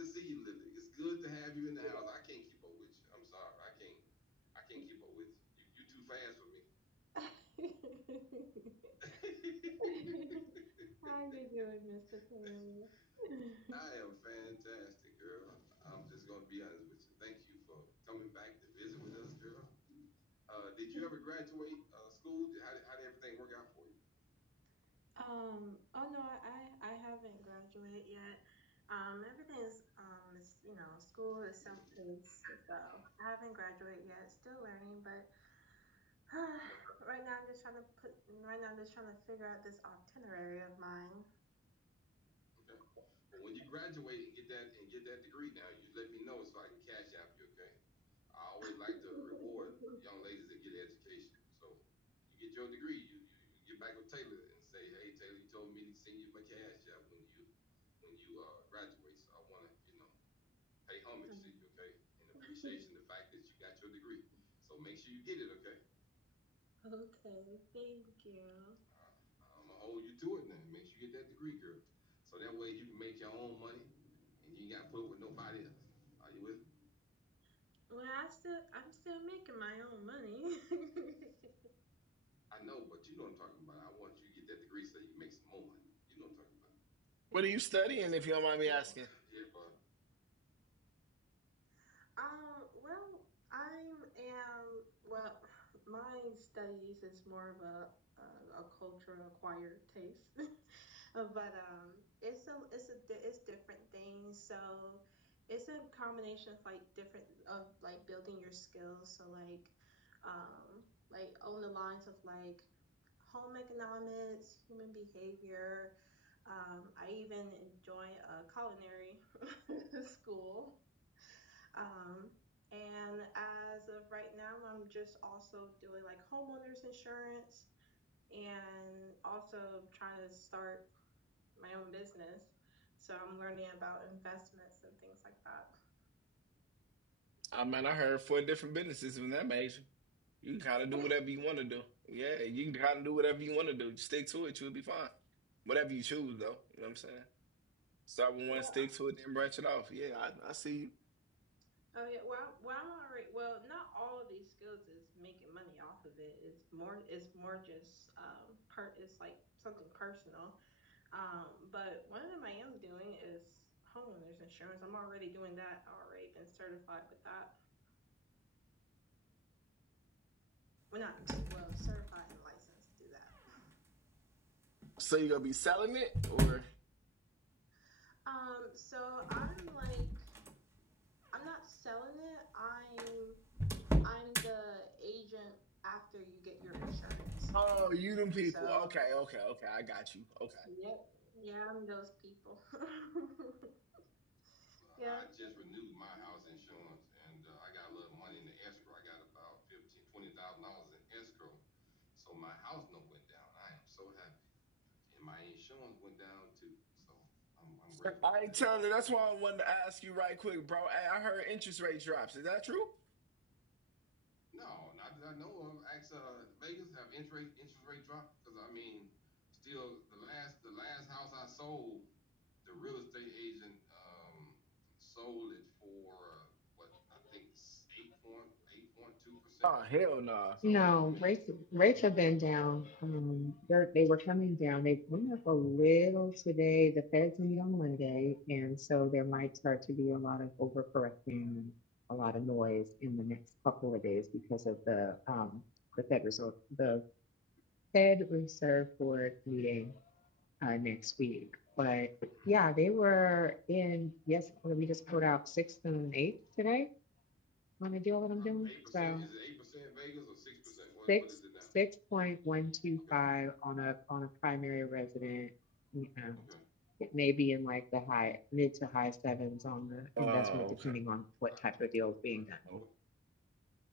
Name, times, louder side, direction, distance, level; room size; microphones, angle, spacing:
voice 1, 0.0-4.0 4.5-6.7 9.0-10.4 11.0-11.1 12.1-13.1 13.7-20.1 20.5-23.9 31.6-32.5 32.9-33.0 36.7-36.8 42.7-42.8 43.1-47.7 48.3-49.7 50.0-51.3 51.6-51.8 52.3-57.4 58.0-60.1 60.9-65.8 68.9-71.8 72.0-76.9 82.5-86.7 88.6-89.8 194.8-201.6 202.2-204.3 205.1-207.3 207.6-208.2 208.5-208.6 209.6-209.7 214.5-219.1 219.6-222.1 222.6-224.6 225.0-226.5 226.8-229.7 230.6-231.4 252.3-252.6 258.4-261.8 263.1-263.2 266.4-266.6 271.5-271.6 272.3-272.4 272.8-272.9, left 2 dB, 25° left, 3.3 m, -53 dB
voice 2, 1.8-2.1 4.7-4.8 7.1-8.9 9.8-10.3 11.0-12.9 13.2-13.7 20.9-21.1 25.2-36.0 36.3-41.3 48.6-49.5 49.8-50.0 61.3-61.5 62.3-62.7 66.8-68.8 77.9-81.3 87.9-88.0 88.6-88.9 91.8-93.2 93.5-97.9 98.2-105.0 105.5-110.8 111.1-112.6 113.2-120.7 121.2-122.3 122.7-127.6 128.3-130.8 131.6-132.4 132.7-135.8 140.9-141.4 148.5-148.9 151.9-163.6 163.8-167.5 170.9-172.6 173.0-173.6 177.7-180.3 181.3-183.4 184.0-185.6 185.8-187.5 188.4-188.9 190.6-194.0 194.4-195.5 196.2-196.3 196.9-197.0, right 2 dB, 85° right, 2.8 m, -49 dB
voice 3, 87.3-89.1 137.5-139.8 140.4-145.1 145.7-147.2 148.1-150.9 175.0-176.7 187.5-190.7 208.0-212.9 229.6-230.6 270.2-271.0 272.7-272.8, right 5 dB, 70° right, 0.5 m, -36 dB
sound 1, 171.2-172.6 173.3-173.7 174.8-176.8 179.2-180.8 181.3-181.5 182.3-182.4 182.5-182.6 183.0-184.5 186.6-187.9, right 1 dB, 15° right, 1.3 m, -39 dB
voice 4, 230.6-241.7 242.1-243.4 243.6-244.2 244.5-245.6 245.9-246.5 246.8-247.0 247.9-249.9 250.6-251.5 251.8-256.9 257.8-259.2 261.1-261.2 261.7-265.5 265.9-266.4 267.0-272.6, left 3 dB, 45° left, 0.5 m, -34 dB
16.0 x 11.0 x 2.4 m
head